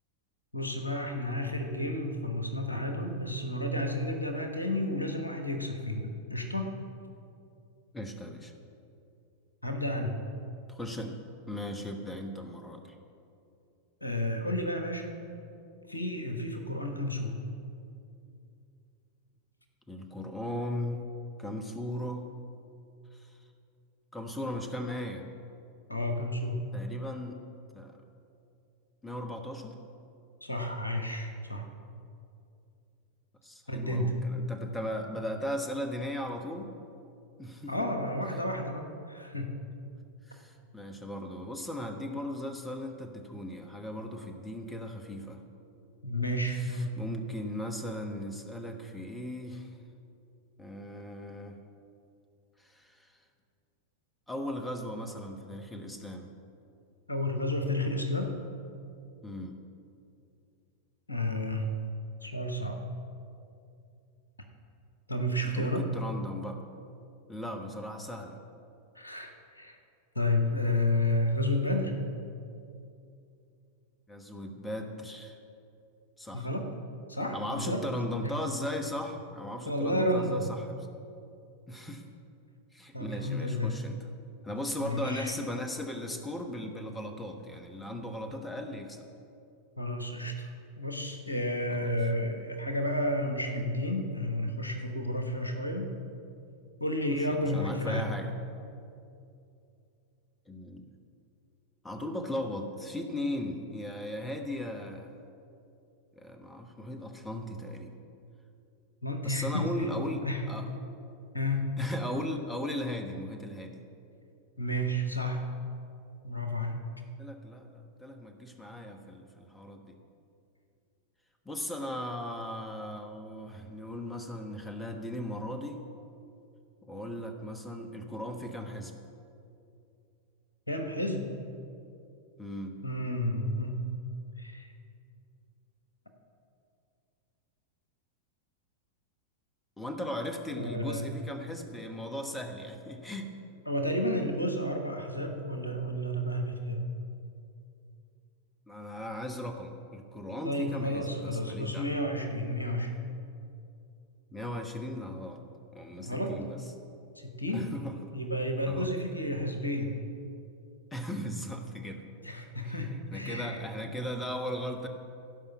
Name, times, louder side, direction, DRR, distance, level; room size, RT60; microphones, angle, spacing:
voice 1, 0.5-6.7 9.6-10.2 14.0-15.2 15.9-17.4 25.9-26.6 30.4-31.6 33.7-34.1 37.7-39.6 46.0-46.9 57.1-58.3 61.1-61.7 62.2-62.8 65.1-65.9 68.9-69.8 70.1-72.0 76.3-76.7 77.1-77.8 78.2-78.4 79.7-80.5 82.9-83.8 84.8-85.3 89.8-90.5 90.8-95.9 96.8-98.1 109.0-109.7 110.2-110.4 111.3-111.7 114.6-115.4 116.2-116.8 130.7-131.3 132.8-133.8 134.4-134.7 140.5-141.1 143.7-146.8 150.4-153.0 156.0-156.4 157.2-157.7 158.1-160.0 162.2-163.6, left 1 dB, 80° left, 5 dB, 1.1 m, -31 dB
voice 2, 7.9-8.5 10.7-11.2 11.5-12.9 19.9-21.1 21.4-22.3 23.1-23.4 24.1-25.3 26.7-27.4 27.7-28.0 29.0-29.8 33.4-36.7 37.4-37.7 40.3-45.4 46.5-49.7 50.6-51.6 52.6-53.1 54.3-56.3 59.2-59.6 65.4-66.6 67.3-68.4 74.1-75.4 76.2-76.5 77.3-80.8 81.7-82.0 82.7-84.1 84.4-89.1 91.7-91.9 97.1-98.4 100.5-100.9 101.8-105.1 106.2-108.0 109.2-110.7 111.8-113.8 117.2-120.0 121.4-125.8 126.8-128.9 132.4-132.7 139.8-143.3 148.7-151.9 154.3-155.4 155.7-156.6 157.5-158.0 158.7-158.9 160.9-162.0 162.6-162.8 163.1-164.9, left 1 dB, 10° left, 5 dB, 1.1 m, -37 dB
15.5 x 5.5 x 7.1 m, 2.6 s
figure-of-eight pair, 90°, 0 cm